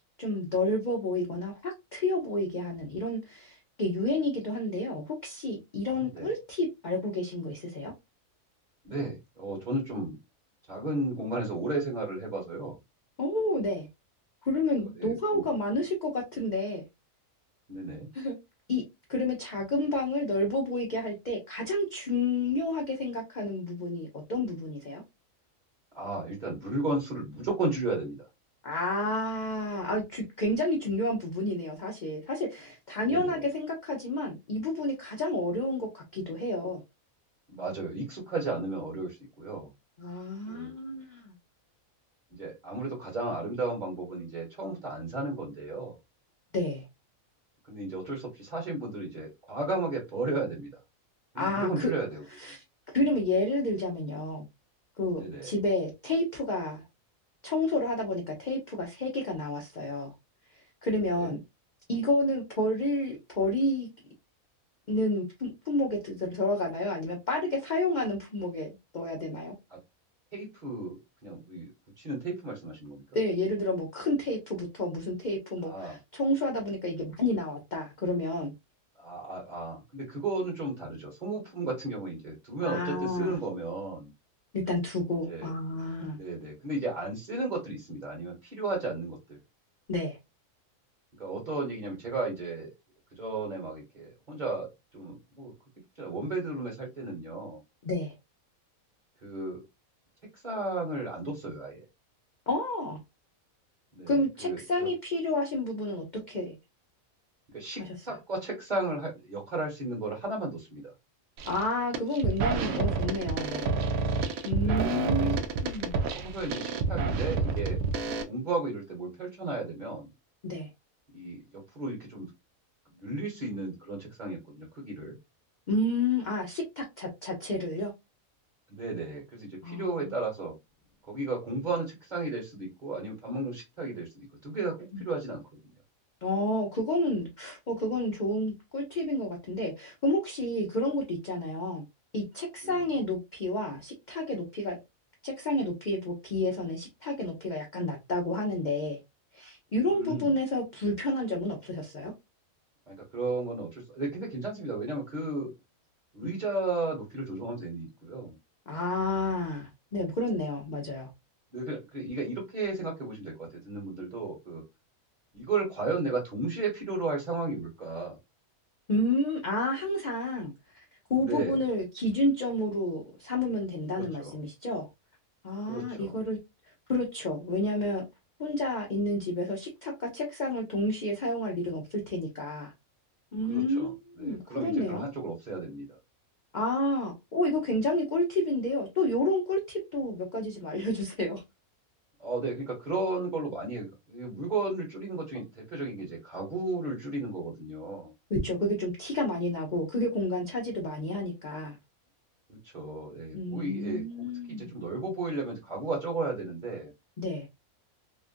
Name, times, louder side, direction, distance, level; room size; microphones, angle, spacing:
voice 1, 0.2-7.9 13.2-13.9 14.4-16.8 18.1-18.4 18.7-18.8 19.1-25.0 28.6-36.8 40.0-41.3 46.5-46.8 51.4-51.9 52.4-52.6 52.9-54.5 55.0-56.8 57.4-60.1 60.8-61.4 61.9-63.9 64.9-68.7 68.9-69.5 73.1-78.5 82.6-83.4 84.5-86.2 89.9-90.2 97.8-98.1 102.5-103.0 104.1-106.6 107.8-107.9 111.5-113.8 114.4-116.0 120.4-120.7 125.7-127.9 129.6-130.1 134.9-135.0 136.2-141.8 142.1-144.8 145.2-149.0 149.3-152.1 158.7-161.1 168.9-174.9 175.4-176.4 176.9-178.0 178.4-182.7 183.3-185.1 186.5-191.4 198.3-201.8 203.3-204.7 207.2-207.5, left 1 dB, 45° left, 0.6 m, -30 dB
voice 2, 6.0-6.3 8.8-10.2 10.7-12.7 14.8-15.4 17.7-18.1 25.9-28.2 33.1-33.4 37.5-39.7 40.5-40.7 42.4-45.9 47.6-50.7 51.3-52.6 55.2-55.5 61.2-61.3 69.7-69.8 70.3-73.0 75.6-76.0 79.0-84.1 85.2-85.5 86.1-89.4 91.2-92.7 93.2-94.7 94.9-95.5 96.0-97.6 99.2-99.6 100.4-101.9 104.0-104.9 107.5-110.9 114.6-115.3 116.1-117.8 118.2-120.1 121.1-122.3 122.9-125.2 128.7-130.5 131.1-135.4 142.6-142.7 149.9-150.3 152.9-155.5 156.1-158.3 161.5-164.6 165.3-168.1 171.2-171.6 173.9-174.3 175.7-176.1 183.5-185.9 192.2-198.1 202.5-206.9, right 2 dB, 35° right, 1.4 m, -34 dB
sound 1, 111.4-111.6 111.9-118.2, right 4 dB, 75° right, 1.0 m, -29 dB
2.9 x 2.4 x 2.4 m
omnidirectional pair, 1.5 m